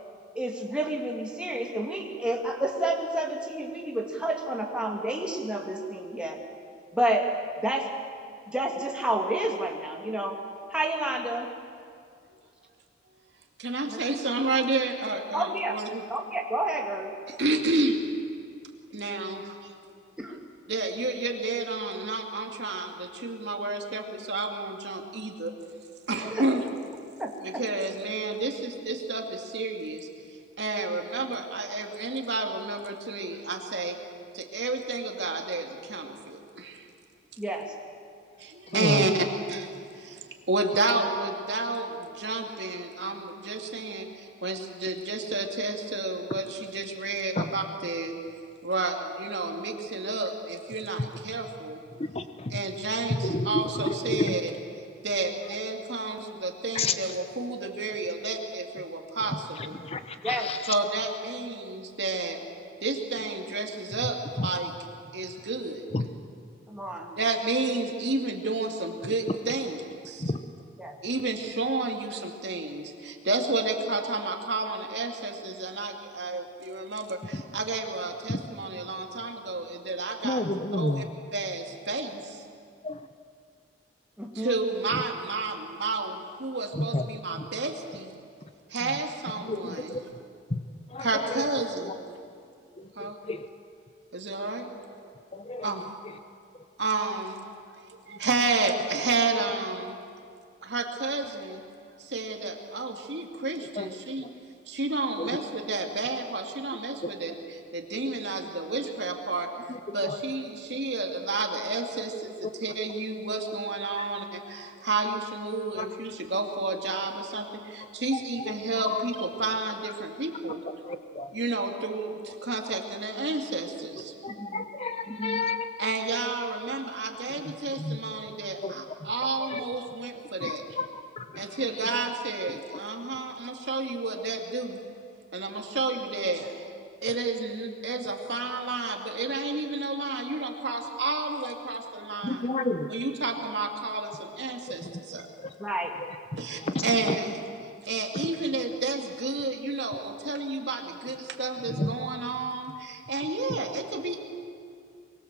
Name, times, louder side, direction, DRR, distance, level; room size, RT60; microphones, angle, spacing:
voice 1, 0.3-6.4 6.9-7.3 7.6-7.9 8.5-10.4 10.7-11.5 13.9-14.0 15.3-15.8 16.1-17.1 20.2-20.4 26.2-26.5 27.2-27.6 37.4-37.7 60.2-60.5 66.7-67.1 70.8-71.0 84.2-84.6 124.3-124.6 125.1-125.4 145.6-145.9, right 1 dB, 5° right, 0 dB, 2.4 m, -30 dB
voice 2, 13.6-16.0 17.3-18.0 18.9-19.7 20.7-25.5 26.1-26.6 27.4-30.1 30.6-34.0 34.3-36.9 38.4-39.7 39.9-48.1 48.6-51.8 52.5-54.5 55.0-59.7 60.7-62.4 62.8-64.7 65.1-66.1 67.2-70.2 71.0-81.0 81.3-82.4 84.3-88.1 88.7-90.0 91.0-91.9 93.0-93.2 94.1-94.7 95.6-95.8 96.8-97.5 97.9-100.0 100.6-101.6 102.0-104.3 104.7-109.5 109.9-120.6 121.3-124.1 125.8-130.6 131.4-134.8 135.3-136.7 137.0-142.5 142.9-145.3 146.4-147.4 147.8-154.2, right 3 dB, 70° right, 3 dB, 2.5 m, -31 dB
voice 3, 38.7-39.1 47.4-47.5 52.0-52.6 53.2-54.4 56.7-56.9 59.6-60.7 64.4-64.5 65.9-66.0 70.2-70.4 77.3-77.4 78.3-78.4 80.2-81.0 82.8-83.0 86.8-87.1 87.4-87.5 89.4-90.0 90.5-90.6 90.9-91.1 91.3-91.4 91.8-91.9 92.8-93.5 95.3-95.7 103.8-103.9 105.2-105.3 109.7-109.8 110.0-110.2 115.8-115.9 118.4-118.5 118.9-119.0 120.8-121.3 124.2-125.9 127.8-128.0 128.6-128.7 129.4-129.6 130.4-131.4 142.2-142.9 144.8-144.9 145.4-145.5 146.6-147.2 151.7-151.9, left 2 dB, 35° left, 9 dB, 0.8 m, -31 dB
23.5 x 23.5 x 7.6 m, 2.3 s
head